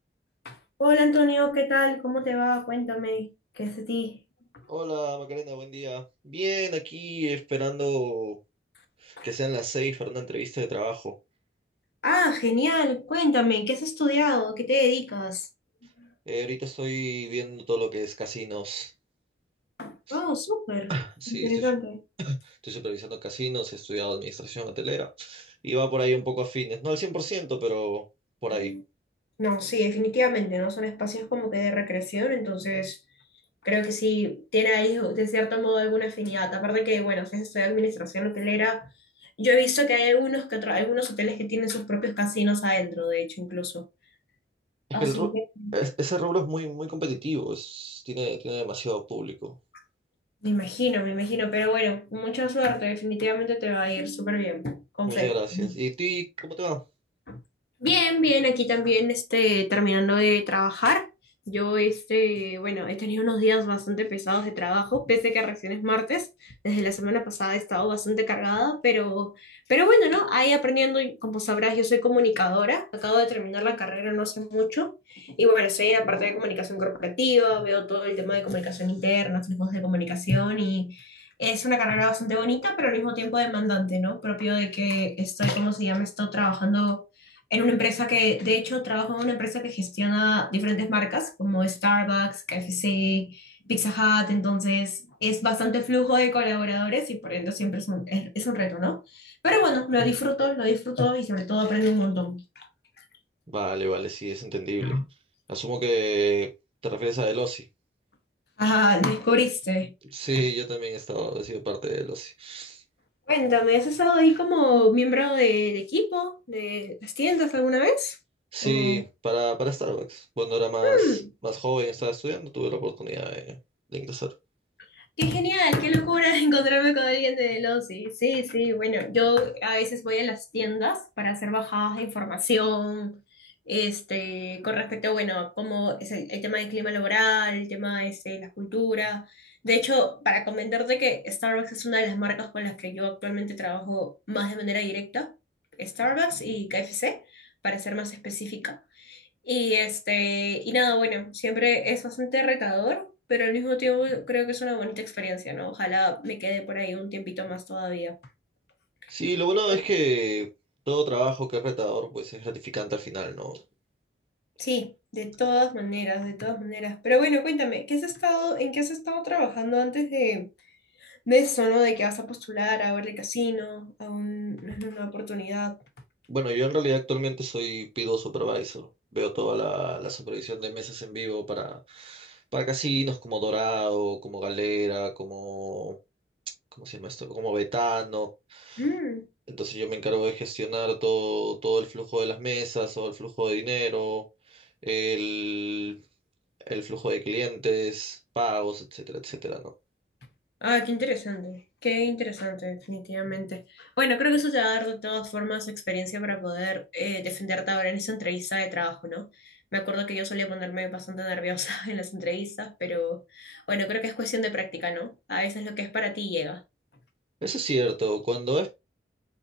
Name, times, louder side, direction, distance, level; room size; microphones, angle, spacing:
voice 1, 0.4-3.3 3.6-4.2 9.2-9.3 12.0-15.5 16.0-16.1 19.8-20.9 21.3-22.0 28.5-28.8 29.4-33.0 33.6-38.9 39.4-43.9 44.9-45.8 50.4-55.8 57.3-57.4 57.8-61.1 61.5-87.0 87.5-102.7 104.8-105.0 108.6-109.9 113.3-118.2 118.6-119.0 120.8-121.3 125.2-139.3 139.6-145.3 145.8-158.1 159.6-159.8 164.6-170.5 171.0-175.8 188.8-189.3 200.6-209.3 209.7-216.6, left 2 dB, 70° left, 1.0 m, -25 dB
voice 2, 4.7-8.4 9.0-11.1 16.3-18.9 20.1-20.2 20.9-21.6 22.2-28.0 28.4-28.7 45.0-45.3 45.7-49.5 55.1-56.8 103.5-105.0 105.5-106.5 106.8-107.6 110.1-112.8 118.5-123.6 123.9-124.3 159.1-160.5 160.9-163.6 176.3-178.9 179.1-186.0 186.8-188.8 189.5-194.2 194.5-196.0 196.7-199.6 217.4-218.7, right 2 dB, 30° right, 0.8 m, -29 dB
4.2 x 4.0 x 2.6 m
head